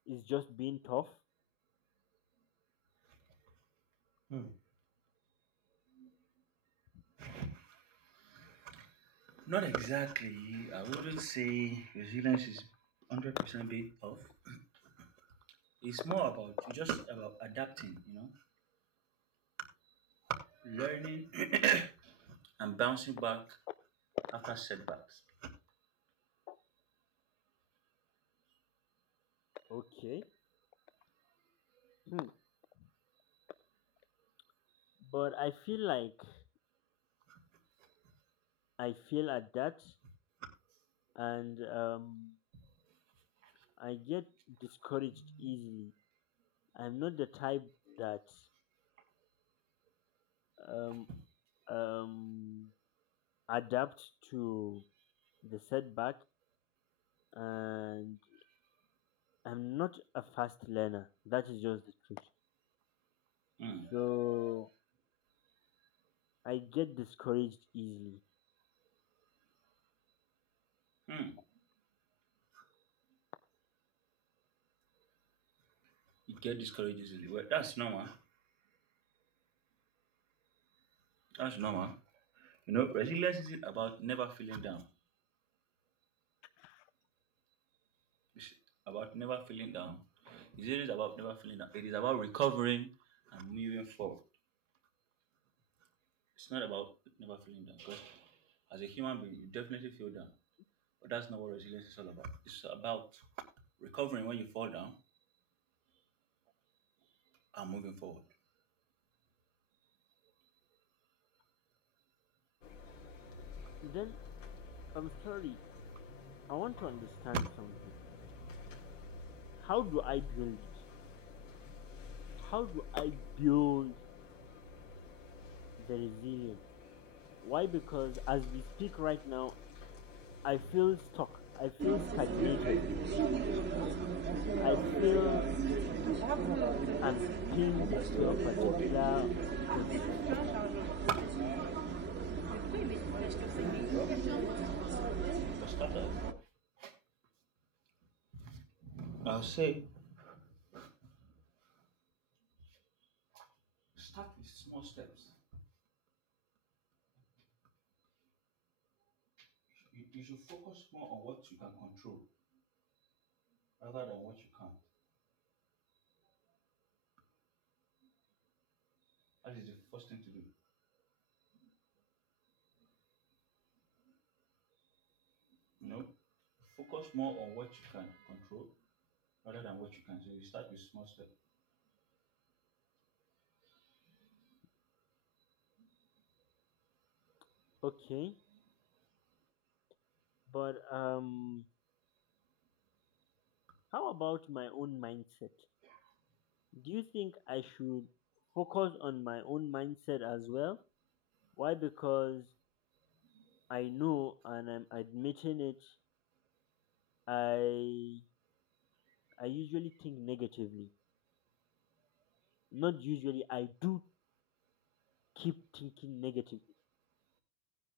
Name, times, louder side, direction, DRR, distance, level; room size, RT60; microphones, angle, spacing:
voice 1, 0.1-1.1 26.5-26.6 29.7-30.2 32.1-32.3 35.1-36.4 38.8-39.9 41.2-42.3 43.8-44.2 44.6-45.1 45.4-45.9 46.7-48.5 50.6-51.1 51.7-52.7 53.5-54.8 55.4-56.1 57.4-58.2 59.4-61.8 62.1-62.2 63.9-64.7 66.4-68.2 86.6-86.8 113.8-114.2 114.9-115.6 116.5-117.4 119.6-120.8 122.4-123.9 125.9-126.6 127.4-129.5 130.4-131.3 131.5-132.8 134.6-135.4 137.0-137.2 137.5-138.5 138.9-139.3 139.7-140.2 187.8-188.3 190.5-191.6 193.9-195.2 196.7-198.1 198.6-200.8 201.6-202.5 203.7-206.0 207.3-208.2 209.4-210.9 212.7-214.0 215.4-216.6, left 17 dB, 70° left, 14 dB, 0.6 m, -37 dB
voice 2, 7.2-7.8 8.2-8.9 9.3-12.6 13.1-14.6 15.0-15.1 15.8-18.3 20.3-23.4 24.4-25.0 25.4-25.5 37.3-37.4 43.4-43.5 45.1-45.5 63.6-64.5 71.1-71.3 72.5-72.6 76.3-78.2 81.3-81.9 82.4-84.8 88.4-88.5 88.9-90.0 90.2-92.9 93.3-94.2 96.4-96.9 97.2-98.3 98.7-100.3 101.0-103.2 103.8-104.9 107.5-108.2 118.7-118.8 137.9-138.3 138.6-138.9 140.1-140.4 141.1-141.2 141.8-142.0 143.4-144.1 145.6-146.2 146.8-146.9 148.4-150.4 150.7-150.9 153.3-153.5 154.0-155.3 159.9-162.2 163.8-164.7 169.4-170.4 175.8-176.1 176.8-178.7 179.4-181.3 195.8-196.0 203.3-203.4, right 9 dB, 80° right, 4 dB, 2.7 m, -39 dB
sound 1, 112.6-131.7, left 4 dB, 90° left, 3.5 m, -49 dB
sound 2, 131.8-146.3, right 5 dB, 30° right, 1.6 m, -35 dB
18.0 x 9.9 x 2.4 m, 0.26 s
hypercardioid pair, 90°, 37 cm